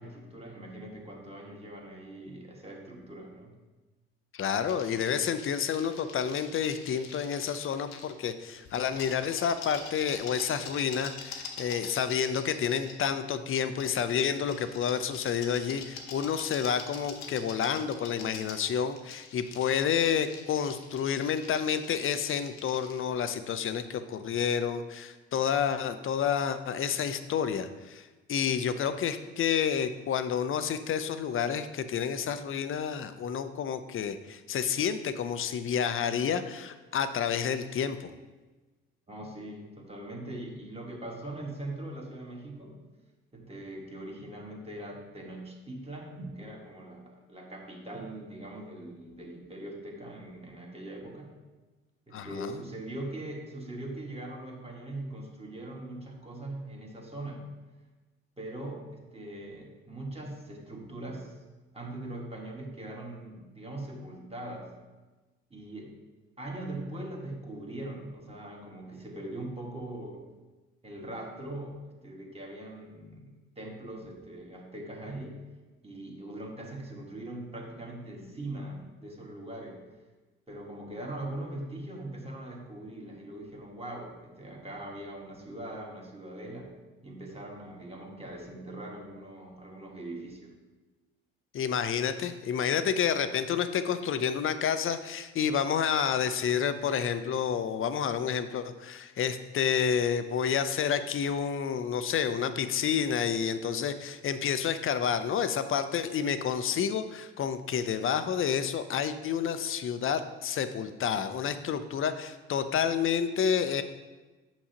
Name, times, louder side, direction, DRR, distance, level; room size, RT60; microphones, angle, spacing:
voice 1, 0.0-3.5 39.1-42.8 43.3-51.3 52.1-57.5 58.4-61.3 61.7-64.8 65.5-65.9 66.4-70.2 70.8-75.4 75.8-79.9 80.5-86.7 87.0-90.5 93.0-93.2, right 1 dB, 20° right, -1 dB, 1.6 m, -41 dB
voice 2, 4.3-38.1 52.1-52.5 91.5-113.8, left 7 dB, 45° left, 11 dB, 0.6 m, -29 dB
sound 1, 4.7-8.1 8.6-13.0 13.8-23.0, left 5 dB, 60° left, 1.0 m, -45 dB
6.3 x 5.8 x 2.9 m, 1.2 s
hypercardioid pair, 50°, 31 cm